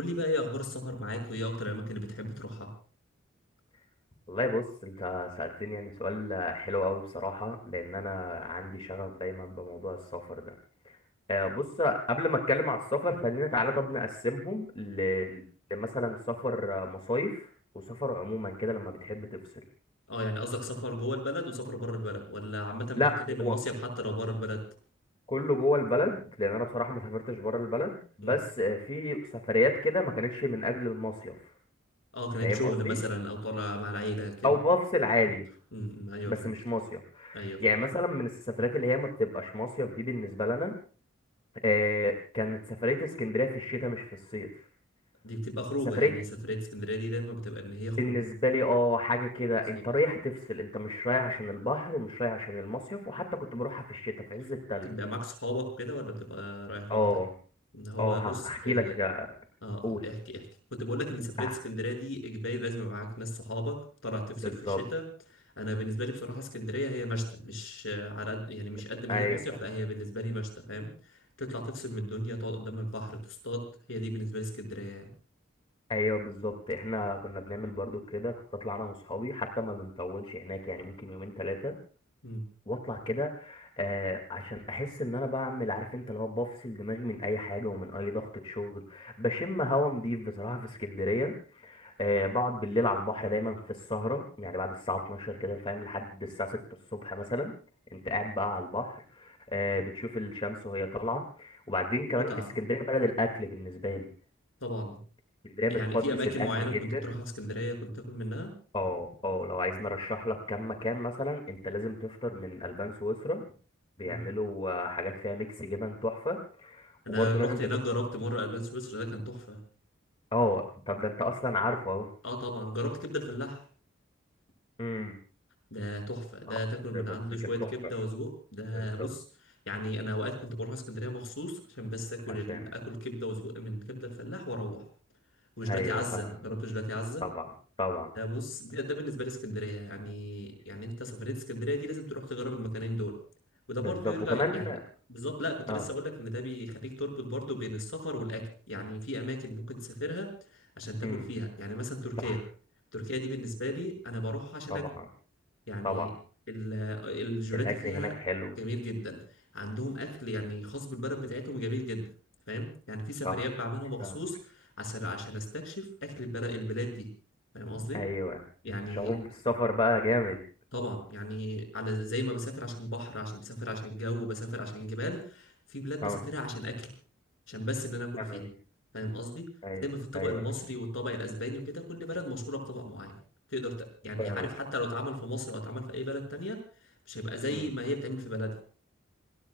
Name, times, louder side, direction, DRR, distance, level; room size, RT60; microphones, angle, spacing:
voice 1, 0.0-2.7 20.1-24.6 28.2-28.4 32.1-34.5 35.7-36.5 37.3-37.8 45.2-48.3 49.7-49.8 54.8-57.1 57.7-59.0 59.6-60.4 60.7-75.1 82.2-82.4 102.3-102.5 104.6-105.0 105.7-108.5 114.0-114.3 117.0-119.6 122.2-123.6 125.7-134.8 135.6-137.3 138.1-143.2 143.7-144.7 145.1-152.4 152.9-154.9 155.7-156.1 156.5-158.1 158.6-159.2 159.5-162.1 162.5-167.1 167.5-168.0 168.6-169.1 170.7-176.9 177.5-178.4 178.9-179.5 179.8-183.2 183.5-186.6 187.1-188.6, left 1 dB, 80° left, 4 dB, 6.2 m, -35 dB
voice 2, 4.3-10.5 11.3-15.4 15.7-17.5 17.9-19.3 23.0-23.1 23.4-23.6 25.3-29.2 29.5-31.3 32.4-33.0 34.4-35.4 36.3-40.7 41.6-44.5 46.0-46.1 48.0-53.3 53.5-55.0 56.9-57.3 58.0-59.3 59.8-60.0 61.4-61.5 64.4-64.8 69.1-69.4 75.9-78.3 78.6-81.7 82.7-91.3 91.6-96.6 96.9-97.5 97.9-104.1 105.4-106.1 106.7-107.1 108.7-113.4 114.0-117.6 120.3-122.1 124.8-125.1 126.9-127.0 128.7-129.1 132.3-132.6 135.6-136.2 137.2-137.5 137.8-138.1 143.8-144.8 145.7-145.8 151.0-151.2 152.2-152.4 154.7-154.9 155.8-156.1 157.5-158.5 163.2-163.5 164.0-164.1 167.9-168.3 168.7-170.4 176.0-176.2 178.2-178.5 179.6-179.9 180.1-180.4 184.2-184.5 187.5-187.7, left 2 dB, 25° left, 5 dB, 2.2 m, -31 dB
28.0 x 21.5 x 2.3 m, 0.39 s
head